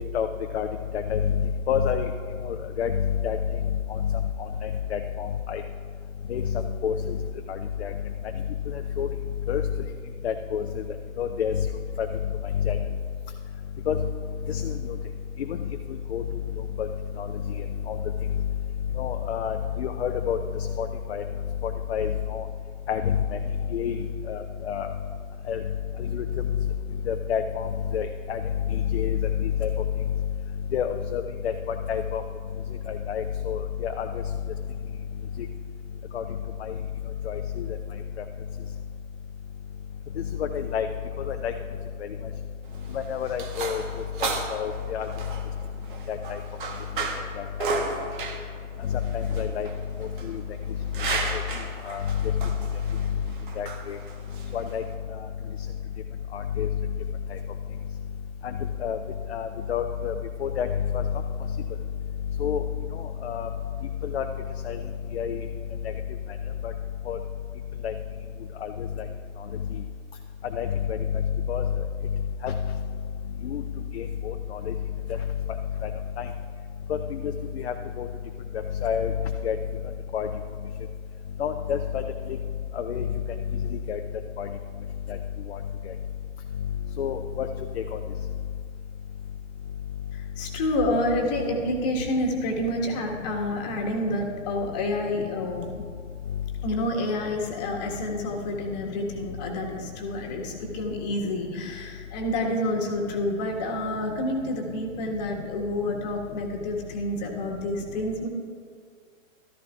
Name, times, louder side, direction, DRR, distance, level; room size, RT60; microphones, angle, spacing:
voice 1, 1.7-2.1 2.4-2.9 3.2-3.4 4.6-5.6 6.3-6.4 6.8-6.9 7.5-7.9 9.0-9.1 9.5-9.6 10.2-10.6 11.2-11.6 12.0-12.1 12.6-12.8 13.9-14.0 14.5-14.7 16.1-16.2 16.8-16.9 17.2-17.3 17.9-18.0 19.0-20.4 20.8-21.2 21.9-22.4 22.9-23.2 23.7-24.0 24.3-24.9 25.5-25.6 26.1-26.2 27.1-28.4 28.7-29.7 30.7-31.5 31.9-32.2 32.9-34.1 36.1-36.2 36.6-36.7 37.3-37.4 40.4-40.9 41.3-41.5 42.9-43.8 44.5-45.1 46.1-46.4 47.6-47.7 49.1-49.7 50.3-50.4 51.9-52.0 53.6-54.0 54.5-54.8 56.3-56.7 58.4-58.5 58.8-59.0 59.3-60.1 60.4-60.7 60.9-61.0 62.4-62.6 63.2-63.5 64.1-64.2 64.7-64.8 65.1-65.4 67.1-67.2 67.8-67.9 68.6-68.7 70.6-71.0 71.5-71.6 72.4-72.5 73.4-73.6 74.0-74.3 76.2-76.3 77.6-78.1 78.8-79.1 79.4-79.6 80.1-80.3 81.4-82.0 82.8-83.0 83.9-84.0 84.4-84.5 85.5-85.6 87.0-87.5 87.9-88.0, left 8 dB, 50° left, 5 dB, 0.6 m, -28 dB
sound 1, 42.6-54.9, right 4 dB, 40° right, 1.1 m, -34 dB
voice 2, 90.1-95.9 96.6-108.3, left 1 dB, 30° left, 1 dB, 1.4 m, -29 dB
13.5 x 13.0 x 2.3 m, 2.1 s
figure-of-eight pair, 125°, 41 cm